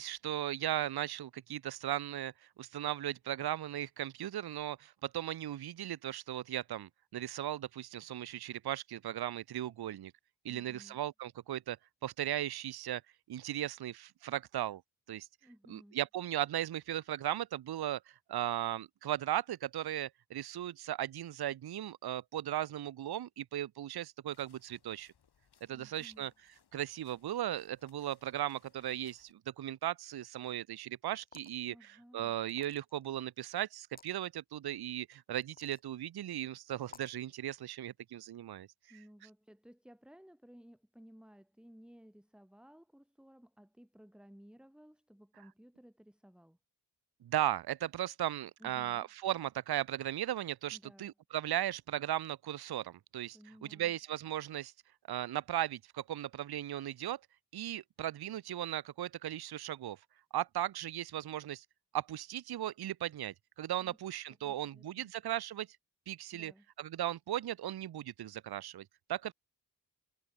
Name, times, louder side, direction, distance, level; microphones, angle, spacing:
voice 1, 0.0-2.3 2.6-10.1 10.4-11.8 12.0-13.0 13.3-14.8 15.1-15.3 15.7-18.0 18.3-25.1 25.7-26.3 26.7-38.7 47.2-53.4 53.7-54.7 55.1-57.2 57.5-60.0 60.3-61.6 61.9-65.7 66.1-66.5 66.8-69.3, right 12 dB, 65° right, 0.7 m, -37 dB
voice 2, 10.5-11.0 15.4-16.0 25.7-26.3 31.7-32.4 38.9-46.6 48.6-49.1 50.7-51.1 53.3-54.0 63.8-64.0 64.4-65.1 66.3-66.7, equal, ahead, 3.5 m, -58 dB
sound 1, 24.3-29.3, left 7 dB, 70° left, 3.7 m, -70 dB
sound 2, 31.1-31.6 32.5-33.1 33.8-34.1 35.4-35.8 36.8-37.2, left 5 dB, 20° left, 0.6 m, -56 dB
wide cardioid pair, 125°, 41 cm